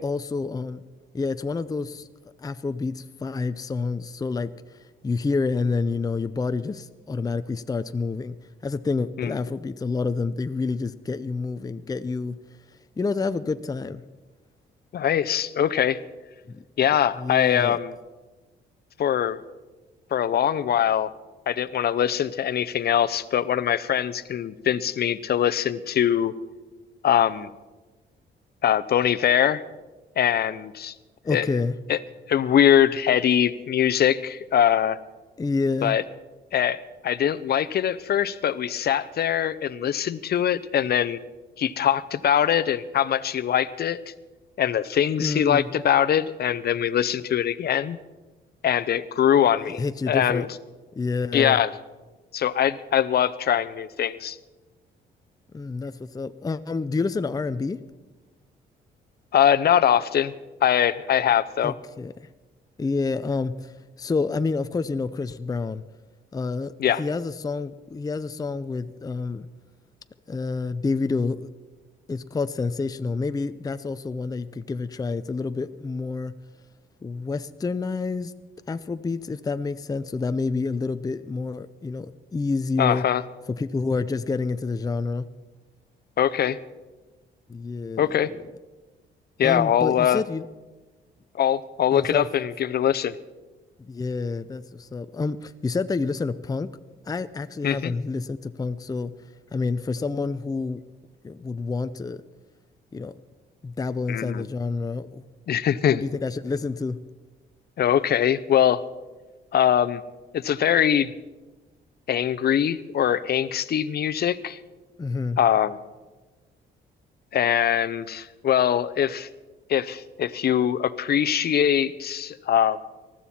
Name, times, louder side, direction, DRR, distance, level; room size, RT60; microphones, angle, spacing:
voice 1, 0.0-0.8 1.1-2.1 2.4-4.5 5.0-8.3 8.6-12.4 13.0-14.0 16.5-16.6 17.2-17.8 31.2-31.7 35.4-36.0 45.2-45.7 49.6-50.5 51.0-51.6 55.5-57.8 61.6-62.1 62.8-63.7 64.0-65.8 66.3-66.7 67.0-69.5 70.3-71.5 72.1-76.3 77.0-78.3 78.7-83.0 83.6-85.3 87.5-88.2 89.4-90.5 91.9-92.3 93.8-96.7 97.1-99.1 99.5-100.8 101.2-102.2 102.9-103.1 103.6-105.2 105.9-107.0 115.0-115.4, left 4 dB, 20° left, 11 dB, 0.5 m, -28 dB
voice 2, 14.9-16.0 16.8-18.0 19.0-19.4 20.1-21.1 21.5-26.3 27.0-27.5 28.6-29.6 30.2-30.9 31.3-31.5 31.9-32.0 32.3-35.0 35.8-36.0 36.5-41.2 41.6-44.0 44.6-48.0 48.6-49.8 50.1-50.5 51.3-51.7 52.3-54.4 59.3-60.3 60.6-61.7 66.8-67.0 82.8-83.2 86.2-86.6 88.0-88.3 89.4-90.2 91.3-93.2 97.6-97.9 104.1-104.5 105.5-106.0 107.8-108.8 109.5-110.0 110.3-111.1 112.1-114.6 115.4-115.8 117.3-119.3 119.7-122.8, left 9 dB, 55° left, 14 dB, 0.7 m, -22 dB
19.5 x 13.5 x 4.3 m, 1.2 s
cardioid pair, 90°, 20 cm